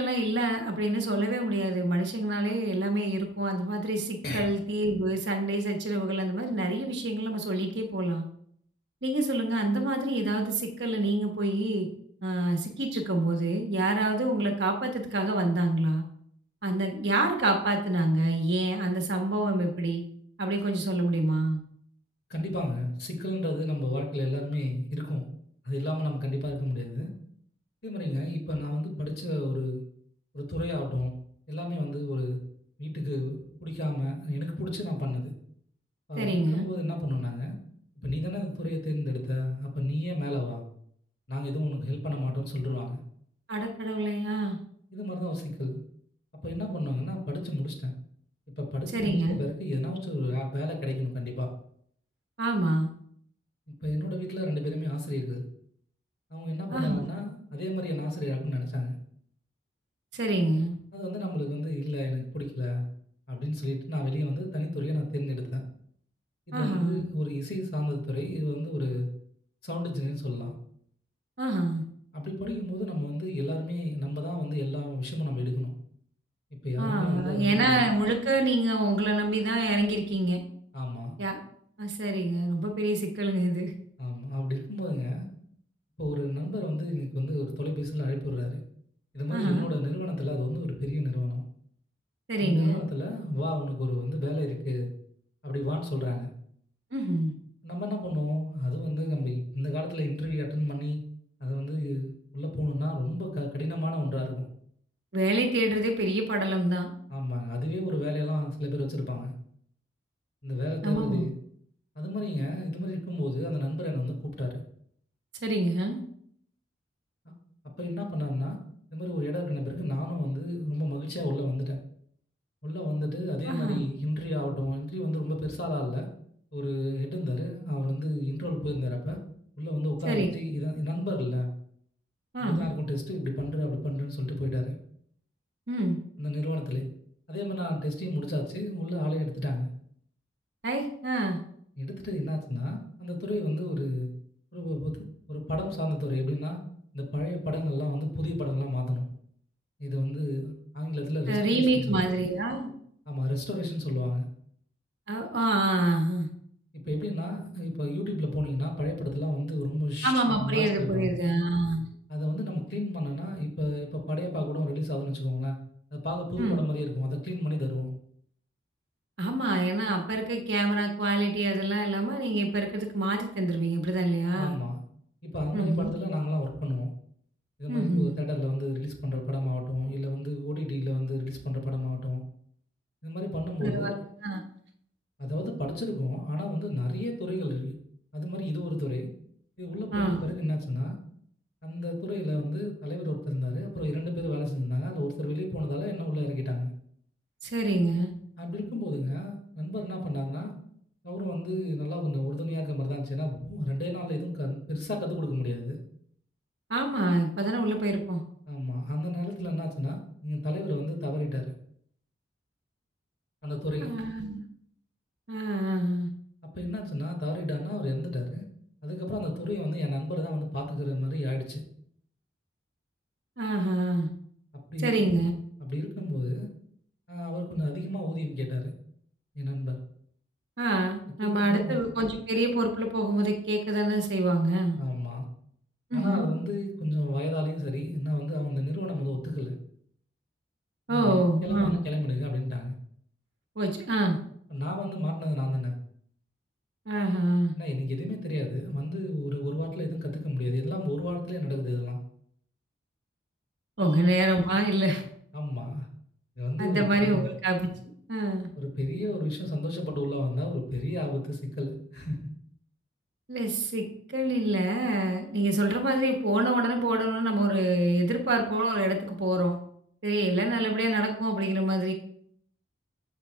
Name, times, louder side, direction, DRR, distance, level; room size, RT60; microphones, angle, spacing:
voice 1, 0.0-8.2 9.0-11.9 12.2-16.0 16.6-20.0 20.4-21.6 36.2-36.7 43.5-44.6 48.9-49.4 52.4-52.9 56.7-57.0 60.1-60.8 66.5-67.0 71.4-71.8 76.8-80.4 81.2-81.4 81.8-83.7 89.3-89.7 92.3-92.8 96.9-97.3 105.1-106.9 110.8-111.3 115.4-116.0 123.5-123.8 130.1-130.3 132.3-132.7 135.7-136.0 140.6-141.4 151.3-152.7 155.1-156.3 160.0-161.9 166.4-166.6 169.2-174.6 175.5-175.9 177.7-178.1 183.6-183.9 184.2-184.4 189.9-190.2 197.4-198.1 206.7-208.2 213.8-214.4 215.3-216.1 223.4-224.1 224.8-225.3 230.6-234.8 235.9-236.3 240.9-241.8 243.6-244.2 246.9-247.5 253.8-255.0 256.6-257.7 258.1-258.5 263.3-269.5 270.0-271.9, right 1 dB, 65° right, 3 dB, 1.3 m, -27 dB
voice 2, 22.3-25.3 25.6-27.1 27.8-29.8 30.3-31.1 31.5-32.4 32.8-35.3 36.1-37.6 38.0-40.6 41.3-43.0 44.9-45.8 46.4-48.0 48.6-51.5 53.8-55.4 56.3-59.0 60.9-62.9 63.3-65.6 66.5-69.1 69.6-70.5 72.1-75.7 76.5-77.9 80.7-81.1 84.0-85.3 86.0-88.6 89.1-91.4 92.4-94.9 95.4-96.3 97.6-101.0 101.4-104.5 107.1-109.3 110.4-111.3 112.0-114.6 117.8-118.6 118.9-121.8 122.6-126.1 126.5-129.2 129.6-131.5 132.4-134.8 136.2-136.9 137.3-139.7 141.8-144.1 144.5-145.0 145.3-146.6 146.9-149.1 149.8-152.1 153.1-154.3 156.7-161.2 162.1-165.6 165.9-168.0 174.3-174.8 175.2-176.9 177.6-182.2 183.0-184.0 185.2-187.7 188.1-189.1 189.6-191.0 191.6-196.7 198.4-200.5 201.0-205.8 208.5-211.4 213.4-213.9 216.5-218.4 218.8-221.6 224.7-225.2 225.6-226.5 227.1-228.7 229.4-229.8 231.2-231.8 234.8-235.3 235.9-239.6 240.9-242.8 244.5-245.7 247.5-252.0 253.8-254.0 255.3-255.9 256.4-257.3 258.6-262.2, left 1 dB, 55° left, 2 dB, 1.8 m, -31 dB
14.0 x 5.4 x 2.2 m, 0.64 s
head